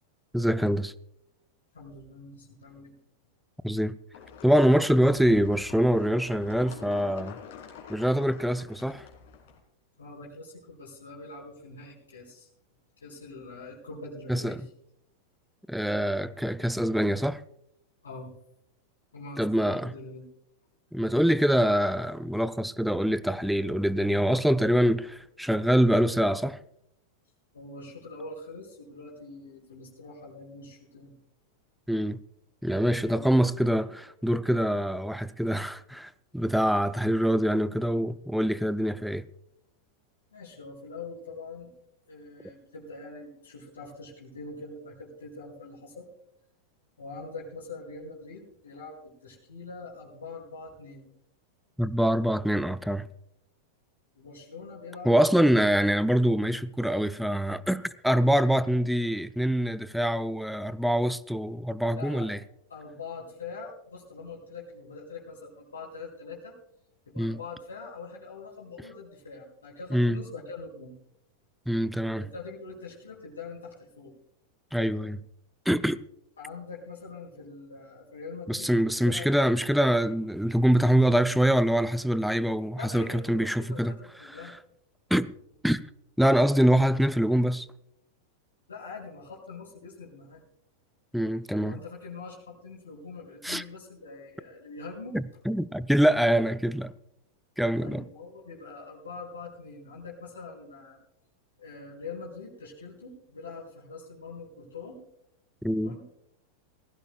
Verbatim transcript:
ازيك يا هندسة؟ الحمد لله. الناس بتعمل ايه؟ عظيم. طبعا الماتش دلوقتي برشلونة والريال شغال، ف مش ده يعتبر الكلاسيكو صح؟ اه، ده كلاسيكو بس بقى بيلعبوا في نهائي الكاس. كاس ال- الكوبا ديل كاس ري. آه... ك- كاس اسبانيا صح؟ اه، هما طب واخدين ما الكوبا ديل ري. ما تقول لي كده ملخص كده، قول لي التحليل، قول لي الدنيا. هو اصلا تقريبا شغال بقاله ساعة صح؟ هو الشوط الأول خلص ودلوقتي في الاستراحة اللي هي بين الشوطين. امم يعني ماشي، تقمص كده دور كده واحد كده بتاع تحليل رياضي يعني وكده، وقول لي كده الدنيا فيها ايه. ماشي. هو في الأول طبعا آه، بتبدأ يعني تشوف تعرف تشكيلتين وكده، بعد كده تبتدي تعرف ايه اللي حصل. وعندك مثلا ريال مدريد بيلعب بالتشكيلة أربعة أربعة اتنين. أربعة أربعة اتنين، اه تمام. وبرشلونة بيلعب هو اصلا يعني انا برضو ماليش في الكوره قوي، ف أربعة أربعة اتنين دي اتنين دفاع واربعه وسط واربعه لا هجوم ولا لا، ايه؟ أربعة دفاع. بص، طالما قلت لك لو بدأت لك مثلا أربعة تلاتة تلاتة، يبقى امم أربعة دفاع. أول حاجة، أول رقم بقوله ده الدفاع، بعد كده خط امم النص، بعد كده الهجوم. امم تمام. أنت هتيجي تقول التشكيلة بتبدأ من تحت لفوق. ايوه ايوه. عندك مثلا في ال- في ريال بس مدريد بس مش بيلعب. كده مش كده الهجوم بتاعهم بيبقى ضعيف شويه، ولا هو على حسب اللعيبه لا وحسب لا، الكابتن الهجوم بيشوفه كده؟ ثلاثة كلها. لا انا قصدي ان هو حاطط اتنين في الهجوم بس. لا عادي، ما خط النص بيسند معاه. امم هو تمام. أنت فاكر إن هو عشان حاطين في الهجوم يبقى الاتنين دول بس اللي هي- اللي بيهاجموا؟ اكيد لا، يعني اكيد لا. كمل لا، اه. هو بيبقى أربعة أربعة اتنين. عندك مثلا آه، ريال مدريد تشكيلته بيلعب في حراسة المرمى كورتوا. أمم. تمام.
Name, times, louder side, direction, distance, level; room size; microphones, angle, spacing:
voice 1, 0.3-0.9 3.6-3.9 4.4-7.4 7.9-9.1 14.3-14.6 15.7-17.4 19.4-19.9 20.9-26.6 31.9-32.2 32.6-39.2 51.8-53.1 55.1-62.4 67.2-67.4 69.9-70.2 71.7-72.3 74.7-75.2 75.7-76.0 78.5-84.0 85.1-85.3 85.6-85.8 86.2-87.7 91.1-91.8 93.4-93.6 95.1-96.9 97.6-98.0 105.6-106.0, equal, ahead, 0.5 m, -24 dB
voice 2, 1.7-2.9 10.0-12.5 13.0-14.7 18.0-18.3 19.1-20.3 27.5-31.1 33.0-33.5 40.3-41.7 42.1-46.1 47.0-51.1 54.1-55.4 61.9-62.3 62.7-66.6 67.1-71.0 72.2-74.2 76.4-79.3 82.8-84.6 88.7-90.4 91.7-95.2 97.8-101.0 101.6-105.0 105.7-106.0, left 3 dB, 70° left, 3.8 m, -43 dB
sound 1, 4.1-9.6, left 7 dB, 50° left, 3.2 m, -47 dB
19.5 x 16.0 x 2.3 m
figure-of-eight pair, 90°, 0 cm